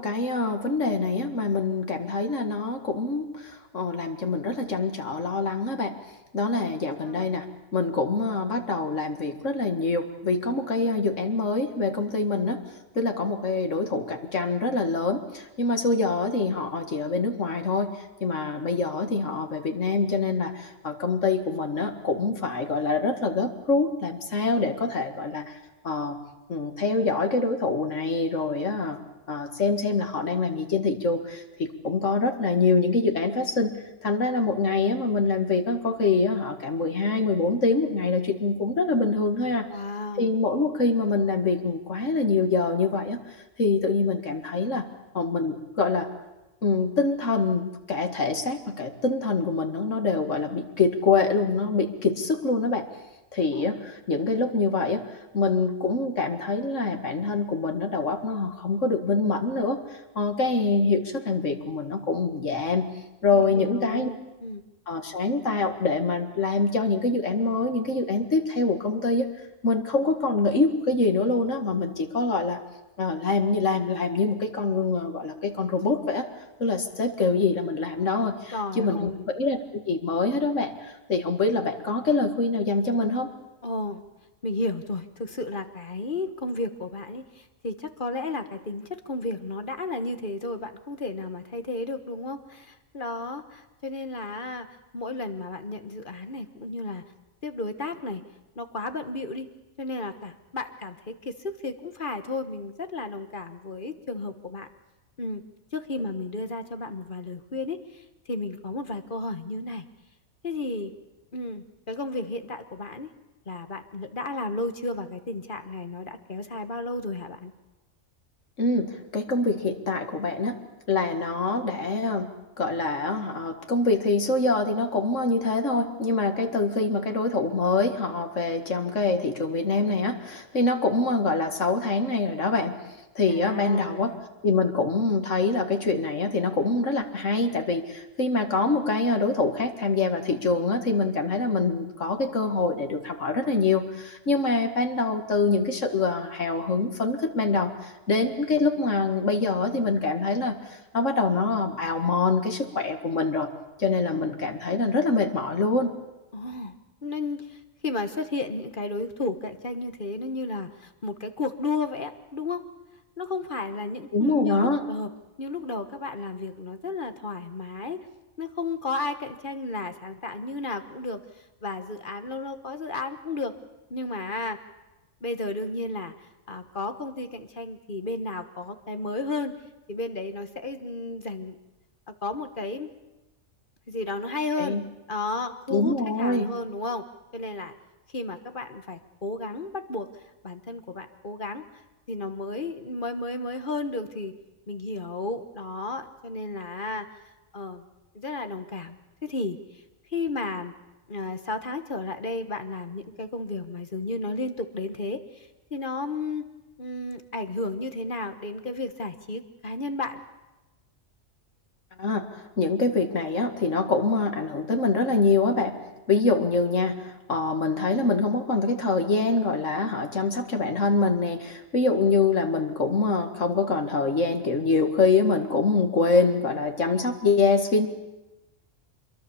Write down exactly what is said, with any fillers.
Cái, ơ, vấn đề này á, mà mình cảm thấy là nó cũng, ờ, làm cho mình rất là trăn trở, lo lắng á bạn. Đó là dạo gần đây nè, mình cũng, ơ, bắt đầu làm việc rất là nhiều vì có một cái, a, dự án mới về công ty mình á, tức là có một cái đối thủ cạnh tranh rất là lớn. Nhưng mà xưa giờ á thì họ chỉ ở bên nước ngoài thôi, nhưng mà bây giờ á thì họ về Việt Nam, cho nên là, ờ, công ty của mình á cũng phải, gọi là, rất là gấp rút làm sao để có thể, gọi là, ờ, ừm, theo dõi cái đối thủ này, rồi á ờ, xem xem là họ đang làm gì trên thị trường, thì cũng có rất là nhiều những cái dự án phát sinh. Thành ra là một ngày á mà mình làm việc á, có khi á hả cả mười hai, mười bốn tiếng một ngày là chuyện cũng rất là bình thường thôi à. Wow! Thì mỗi một khi mà mình làm việc, quá là nhiều giờ như vậy á, thì tự nhiên mình cảm thấy là, ờ, mình, gọi là, ừm, tinh thần, cả thể xác và cả tinh thần của mình nó nó đều, gọi là, bị kiệt quệ luôn, nó bị kiệt sức luôn đó bạn. Thì á, những cái lúc như vậy á, mình cũng cảm thấy là bản thân của mình nó đầu óc nó không có được minh mẫn nữa, ờ, cái hiệu suất làm việc của mình nó cũng giảm. Rồi những Hiểu. cái Ừm. ờ, sáng tạo để mà làm cho những cái dự án mới, những cái dự án tiếp theo của công ty á, mình không có còn nghĩ một cái gì nữa luôn á, mà mình chỉ có, gọi là, ờ, làm như làm làm như một cái con, ờ, gọi là, cái con robot vậy á, tức là sếp kêu gì là mình làm đó thôi, chứ Trời mình hông ơi! nghĩ ra được cái gì mới hết á bạn. Thì hông biết là bạn có cái lời khuyên nào dành cho mình hông? Ồ, mình hiểu rồi. Thực sự là cái công việc của bạn ấy, thì chắc có lẽ là cái tính chất công việc nó đã là như thế rồi, bạn không thể nào mà thay thế được, đúng không? Đó, cho nên là á, mỗi lần mà bạn nhận dự án này, cũng như là tiếp đối tác này, nó quá bận bịu đi, cho nên là cả bạn cảm thấy kiệt sức thì cũng phải thôi, mình rất là đồng cảm với trường hợp của bạn. Ừm, trước khi mà mình đưa ra cho bạn một vài lời khuyên ấy, thì mình có một vài câu hỏi như này. Thế thì, ừm, cái công việc hiện tại của bạn ấy, là bạn đã làm lâu chưa và cái tình trạng này nó đã kéo dài bao lâu rồi hả bạn? Ừm, cái công việc hiện tại của bạn á, là nó đã, ơ, gọi là á hả, công việc thì xưa giờ thì nó cũng, ơ, như thế thôi, nhưng mà cái từ khi mà cái đối thủ mới họ về trong cái thị trường Việt Nam này á, thì nó cũng, ơ, gọi là, sáu tháng nay rồi đó bạn. Thì á, ban À. đầu á, thì mình cũng thấy là cái chuyện này á, thì nó cũng rất là hay, tại vì khi mà có một cái, a, đối thủ khác tham gia vào thị trường á, thì mình cảm thấy là mình có cái cơ hội để được học hỏi rất là nhiều. Nhưng mà ban đầu từ những cái sự, ờ, hào hứng, phấn khích ban đầu, đến cái lúc mà bây giờ á, thì mình cảm thấy là nó bắt đầu nó bào mòn cái sức khỏe của mình rồi, cho nên là mình cảm thấy là rất là mệt mỏi luôn. Ồ, nên khi mà xuất hiện những cái đối thủ cạnh tranh như thế nó như là một cái cuộc đua vậy á, đúng không? Nó không phải là những Đúng rồi như lúc đó. ờ, như lúc đầu các bạn làm việc nó rất là thoải mái, nó không có ai cạnh tranh là sáng tạo như nào cũng được, và dự án lâu lâu có dự án cũng được. Nhưng mà á, bây giờ đương nhiên là, à, có công ty cạnh tranh thì bên nào có cái mới hơn thì bên đấy nó sẽ, ưm, giành ờ, có một cái gì đó nó hay hơn, Hay. đó, thu Đúng hút khách hàng rồi. hơn, đúng không? Cho nên là khi mà các bạn phải cố gắng, bắt buộc bản thân của bạn cố gắng thì nó mới mới mới mới hơn được thì mình hiểu. Đó, cho nên là á, ờ, rất là đồng cảm. Thế thì khi mà, à, sáu tháng trở lại đây bạn làm những cái công việc mà dường như nó liên tục đến thế, thì nó, ưm, ừm, ảnh hưởng như thế nào đến cái việc giải trí cá nhân bạn? À, những cái việc này á, thì nó cũng, ơ, ảnh hưởng tới mình rất là nhiều á bạn. Ví dụ như nha, ờ, mình thấy là mình không có còn cái thời gian, gọi là á hả, chăm sóc cho bản thân mình nè. Ví dụ như là mình cũng, ơ, không có còn thời gian, kiểu, nhiều khi á mình cũng quên, gọi là, chăm sóc da skin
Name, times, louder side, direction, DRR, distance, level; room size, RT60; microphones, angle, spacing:
voice 1, 0.0-5.9 6.3-7.5 7.7-12.6 12.9-25.6 25.8-26.2 26.5-29.0 29.3-33.8 34.0-39.7 40.2-43.2 43.6-44.9 45.1-46.1 46.6-52.8 53.3-55.0 55.3-59.8 60.2-62.9 63.2-64.1 64.9-69.3 69.6-72.6 73.0-76.3 76.6-83.3 118.6-120.6 120.9-122.3 122.6-132.8 133.2-134.1 134.4-153.5 153.8-155.9 164.1-164.8 184.6-184.8 185.7-186.5 212.0-215.7 216.1-227.9, left 3 dB, 70° left, 6 dB, 2.3 m, -25 dB
voice 2, 6.5-7.3 39.7-40.3 53.5-53.6 63.3-64.6 78.5-79.3 83.6-84.0 84.4-94.7 94.9-97.0 97.4-98.2 98.5-99.5 99.8-104.7 105.2-105.4 105.7-109.8 110.4-110.9 111.3-113.1 113.5-117.5 133.3-134.2 156.3-156.8 157.0-162.6 163.2-165.1 165.4-168.0 168.4-171.2 171.6-173.6 173.9-174.6 175.2-176.1 176.5-179.5 179.9-181.5 182.1-182.9 183.9-185.9 186.2-187.1 187.3-187.7 188.1-190.1 190.4-191.6 192.1-194.4 194.7-197.1 197.5-197.8 198.1-199.8 200.1-200.7 201.1-206.4 206.8-210.2, left 2 dB, 45° left, 8 dB, 1.5 m, -33 dB
26.0 x 22.5 x 7.2 m, 1.0 s
omnidirectional pair, 1.3 m